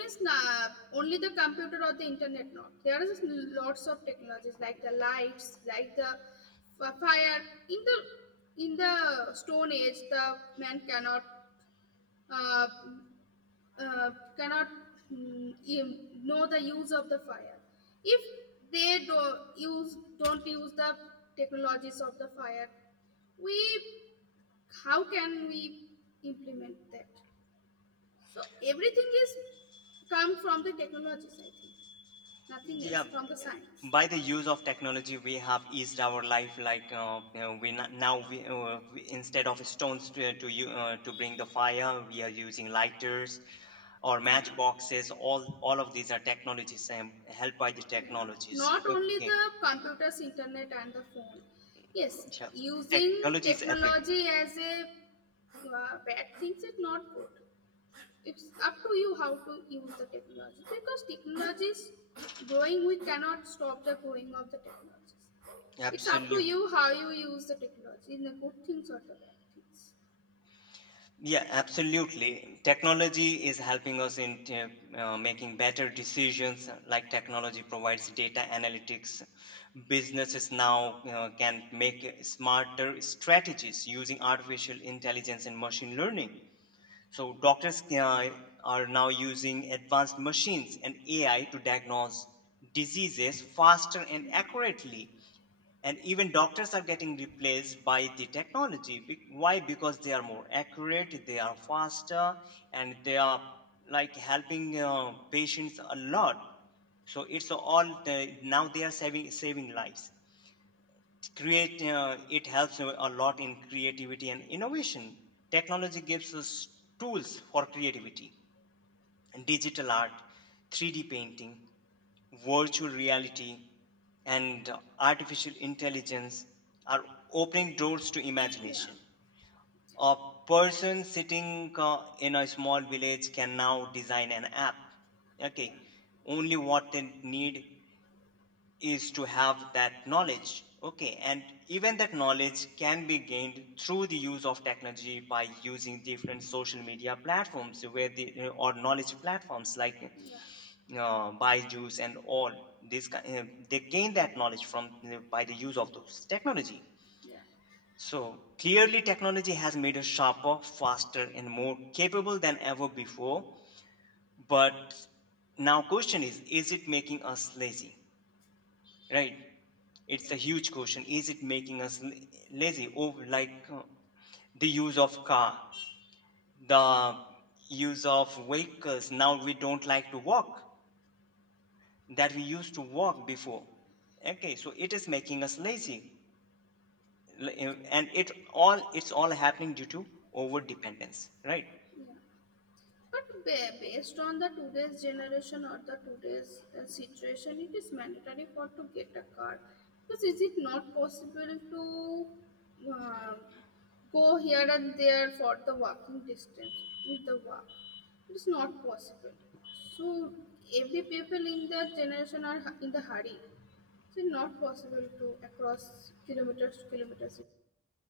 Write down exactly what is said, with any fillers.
is not only the computer or the internet, not there is lots of technologies like the lights, like the f- fire in the in the stone age. The man cannot uh, uh, cannot mm, em- know the use of the fire. If they do use don't use the technologies of the fire, we how can we implement that? So everything is come from the technologies, I think. Nothing Yeah, else from the science. by the use of technology we have eased our life, like uh, you know, we n- now we, uh, we instead of stones to to, u- uh, to bring the fire, we are using lighters or Yeah, matchboxes. All all of these are technologies, um, helped by the yeah. technologies. Not only Okay. the computers, internet, and the phone. Yes, Yeah. using Technology is everywhere. technology as a uh, bad things is not good. It's up to you how to use the technology, because technology is growing. We cannot stop the growing of the technologies. It's up to Absolutely. you how you use the technology in the good things or the bad things. Yeah, absolutely. Technology is helping us in uh, uh, making better decisions. uh, Like technology provides data analytics. Businesses now uh, can make uh, smarter strategies using artificial intelligence and machine learning. So doctors uh, are now using advanced machines and A I to diagnose diseases faster and accurately. And even doctors are getting replaced by the technology. Bec- why? Because they are more accurate, they are faster, and they are like helping uh, patients a lot. So it's all the, now they are saving saving lives. Create uh, it helps a lot in creativity and innovation. Technology gives us tools for creativity and digital art, three D painting, virtual reality, and uh, artificial intelligence are opening doors to Yeah, imagination. A person sitting uh, in a small village can now design an app. Okay, yeah, only what they need is to have that knowledge. Okay, and even that knowledge can be gained through the use of technology by using different social media platforms where the uh, or knowledge platforms like yeah, uh, Byju's and all this ki- uh, they gain that knowledge from uh, by the use of those technology. yeah, So clearly technology has made us sharper, faster, and more capable than ever before. But now question is is it making us lazy, right? It's a yeah, huge question. Is it making us la- lazy? Or like uh, the use of car, the use of vehicles. Now we don't like to walk that we used to walk before. Okay, so it is making us lazy. L- uh, and it all it's all happening due to over dependence, right? yeah. But ba- based on the today's generation or the today's uh, situation, it is mandatory for to get a car. Because is it not possible to uh, go here and there for the walking distance with the walk? It is not possible. So every people in that generation are hu- in the hurry. So it's not possible to across kilometers to kilometers.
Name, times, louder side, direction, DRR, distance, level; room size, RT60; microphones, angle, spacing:
voice 1, 0.0-6.2 6.8-7.4 7.7-8.0 8.6-11.2 12.3-13.0 13.8-14.7 15.1-17.6 18.0-18.2 18.7-21.0 21.4-22.7 23.4-23.8 24.7-25.7 26.2-27.0 28.4-29.3 30.1-31.5 32.5-33.6 41.1-41.4 44.3-44.4 48.0-48.2 48.5-51.4 51.9-52.1 52.5-54.9 55.6-57.3 58.2-58.3 58.6-59.9 60.3-61.8 62.4-64.5 66.1-69.0 94.2-94.4 128.4-128.9 135.6-135.7 150.2-150.4 157.2-157.4 192.0-192.1 193.1-196.4 196.7-199.0 199.4-199.6 200.1-202.2 202.8-203.4 204.1-208.0 208.3-209.1 209.6-210.3 210.7-213.4 214.2-217.4, left 4 dB, 70° left, -1 dB, 1.4 m, -33 dB
voice 2, 31.6-33.1 33.4-33.5 33.8-49.3 52.4-52.5 52.9-53.9 62.2-62.4 65.8-66.4 70.7-70.8 71.2-86.3 86.9-92.2 92.7-95.0 95.8-103.4 103.9-106.3 107.1-110.1 111.4-115.1 115.5-116.6 117.0-118.3 119.3-120.1 120.7-121.6 122.3-123.6 124.3-126.4 126.9-127.1 127.3-128.9 130.0-130.2 130.5-134.7 135.4-135.7 136.2-137.6 138.8-152.6 152.8-156.8 158.0-163.4 164.5-165.0 165.6-167.9 169.0-169.3 170.1-172.1 172.5-173.8 174.2-176.0 176.6-177.2 177.7-180.4 182.1-183.6 184.2-186.0 187.3-190.0 190.3-191.6, left 3 dB, 20° left, 5 dB, 1.5 m, -32 dB
sound 1, 52.1-52.3 52.7-52.9 53.5-54.1 54.6-54.8 55.5-55.7 56.3-56.5 57.2-57.3 57.9-58.1 58.5-58.7 59.2-59.5 59.9-60.1 60.6-60.8 61.3-61.6 62.1-62.4 63.0-63.2 63.8-64.0 64.6-64.9 65.4-65.7 66.1-66.3, right 2 dB, 85° right, 3.2 m, -50 dB
28.5 x 18.5 x 10.0 m, 0.77 s
head